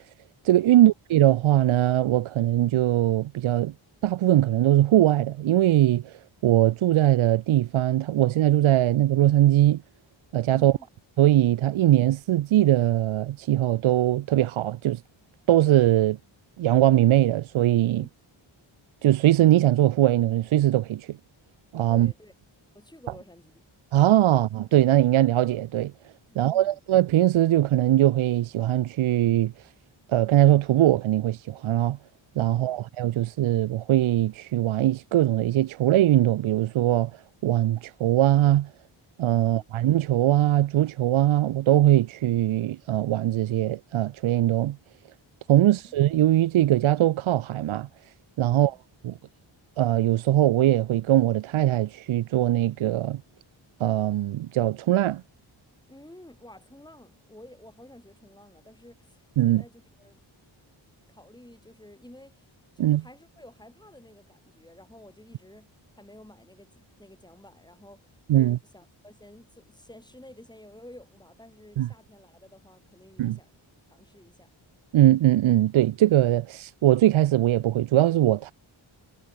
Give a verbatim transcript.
这个运动类的话呢，我可能就比较大部分可能都是户外的，因为我住在的地方，它我现在住在那个洛杉矶，呃，加州嘛，所以它一年四季的气候都特别好，就是都是阳光明媚的，所以就随时你想做户外运动，你随时都可以去。啊、对，我去过洛杉矶。啊，对，那你应该了解，对。然后呢，平时就可能就会喜欢去，呃，刚才说徒步，我肯定会喜欢哦。然后还有就是我会去玩一些各种的一些球类运动，比如说网球啊，呃，篮球啊，足球啊，我都会去呃玩这些呃球类运动。同时，由于这个加州靠海嘛。然后呃，有时候我也会跟我的太太去做那个，嗯、叫冲浪。嗯，哇，冲浪，我也我好想学冲浪啊，但是现嗯在就是考虑，就是因为就是嗯还是会有害怕的那个感觉，然后我就一直还没有买那个那个桨板，然后就嗯想说先做先室内的先游游泳吧，但是嗯夏天来了的话，肯定也嗯想尝试一下。嗯嗯嗯，对，这个我最开始我也不会，主要是我太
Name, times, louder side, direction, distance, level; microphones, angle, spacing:
voice 1, 0.4-3.7 4.0-9.8 10.3-10.7 11.2-15.0 15.5-16.2 16.6-18.0 19.0-21.2 21.7-22.1 23.9-25.9 26.4-29.5 30.1-32.0 32.4-37.1 37.4-38.7 39.2-44.8 45.5-47.9 48.4-48.7 49.0-49.1 49.8-53.2 53.8-55.2 59.4-59.6 62.8-63.0 68.3-68.6 71.8-71.9 73.2-73.4 74.9-78.5, right 13 dB, 75° right, 0.6 m, -21 dB
voice 2, 10.5-10.9 17.9-18.1 21.9-22.3 22.7-23.6 24.3-24.4 26.3-26.8 32.5-32.8 39.4-39.7 45.8-45.9 48.5-48.8 55.9-60.2 61.1-73.5 73.9-74.5, left 1 dB, 10° left, 5.7 m, -51 dB
wide cardioid pair, 105°, 48 cm